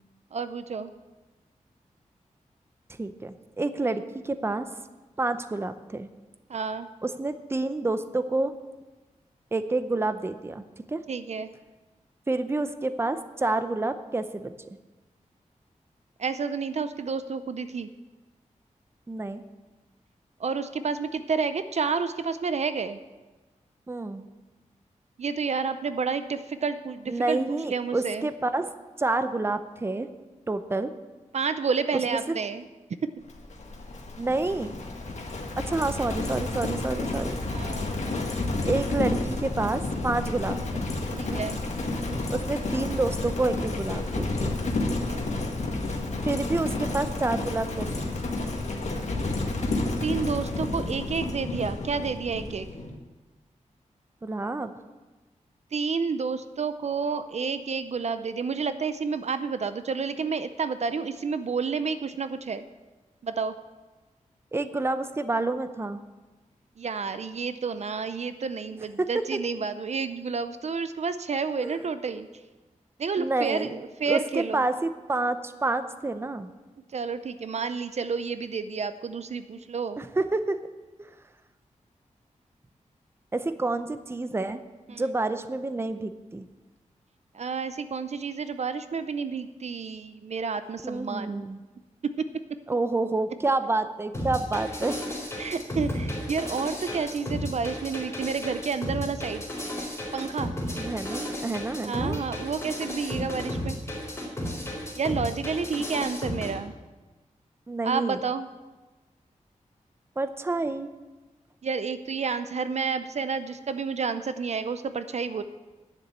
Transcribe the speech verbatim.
और पूछो। ठीक है। एक लड़की के पास पांच गुलाब थे। हाँ। उसने तीन दोस्तों को एक एक गुलाब दे दिया, ठीक है। ठीक है। फिर भी उसके पास चार गुलाब कैसे बचे? ऐसा तो नहीं था, उसके दोस्त वो खुद ही थी। नहीं। और उसके पास में कितने रह गए? चार उसके पास में रह गए। हम्म। ये तो यार आपने बड़ा ही डिफिकल्ट डिफिकल्ट पूछ लिया नहीं, मुझसे। उसके पास चार गुलाब थे टोटल। पांच बोले पहले उसमें से आपने। नहीं, अच्छा हाँ, sorry sorry sorry sorry sorry. एक लड़की के पास पांच गुलाब थे। ठीक है। उसने तीन दोस्तों को एक एक गुलाब दिए, फिर भी उसके पास चार गुलाब कैसे? तीन दोस्तों को एक एक दे दिया। क्या दे दिया? एक एक गुलाब। तीन दोस्तों को एक एक गुलाब दे दिया। मुझे लगता है इसी में, आप ही बता दो चलो, लेकिन मैं इतना बता रही हूँ, इसी में बोलने में ही कुछ ना कुछ है। बताओ। एक गुलाब उसके बालों में था। यार ये तो ना, ये तो नहीं जची नहीं बात। एक गुलाब तो उसके पास छह हुए ना टोटल। देखो फेयर नहीं, फेयर उसके खेलो। पास ही पांच पांच थे ना। चलो ठीक है, मान ली, चलो ये भी दे दिया आपको। दूसरी पूछ लो। ऐसी कौन सी चीज है जो हम्म। बारिश में भी नहीं भीगती? आ, ऐसी कौन सी चीज है जो बारिश में भी नहीं भीगती? मेरा आत्मसम्मान। हम्म। ओहो हो, क्या बात है, क्या बात है। यार और तो क्या चीज है जो बारिश में नहीं भीगती? मेरे घर के अंदर वाला साइड, पंखा। है ना, है ना, है हाँ ना। हाँ, वो कैसे भीगेगा बारिश में? यार लॉजिकली ठीक है आंसर मेरा। आप नहीं। बताओ। परछाई। यार एक तो ये आंसर, मैं अब से ना जिसका भी मुझे आंसर नहीं आएगा उसका परछाई बोल।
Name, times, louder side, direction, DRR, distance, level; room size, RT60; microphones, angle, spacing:
voice 1, 0.3-0.9 3.8-3.9 6.5-6.9 11.1-11.5 16.2-17.9 20.4-23.0 25.2-28.3 31.3-32.7 37.5-38.0 41.2-42.0 44.9-45.3 50.0-52.7 55.7-62.6 63.2-63.5 66.8-72.3 73.0-74.6 76.9-80.0 84.9-85.0 87.3-91.5 92.0-92.3 95.4-99.5 100.1-100.5 101.8-103.8 104.9-106.7 107.8-108.5 111.6-115.4, right 5 dB, 60° right, 11 dB, 0.5 m, -30 dB
voice 2, 3.0-4.7 5.2-6.1 7.0-8.5 9.5-10.6 10.9-11.0 12.3-14.5 19.1-19.4 23.9-24.2 27.1-28.7 29.0-30.1 30.5-30.9 32.1-32.2 34.2-34.7 35.6-37.4 38.6-40.9 41.3-41.4 42.3-44.6 46.2-48.1 54.2-54.7 64.5-66.0 69.0-69.2 71.6-71.8 73.2-73.7 74.1-76.5 80.0-80.6 81.0-81.1 83.3-84.6 84.9-86.5 90.8-91.6 92.7-95.0 100.8-102.2 107.7-108.2 110.2-110.9, right 2 dB, 20° right, 10 dB, 0.6 m, -28 dB
Livestock farm animals working animals, 33.3-52.9, left 2 dB, 60° left, 1.8 m, -30 dB
sound 1, 94.1-106.5, equal, 20° left, 3.9 m, -33 dB
9.9 x 7.2 x 8.0 m, 1.2 s
wide cardioid pair, 115°, 13 cm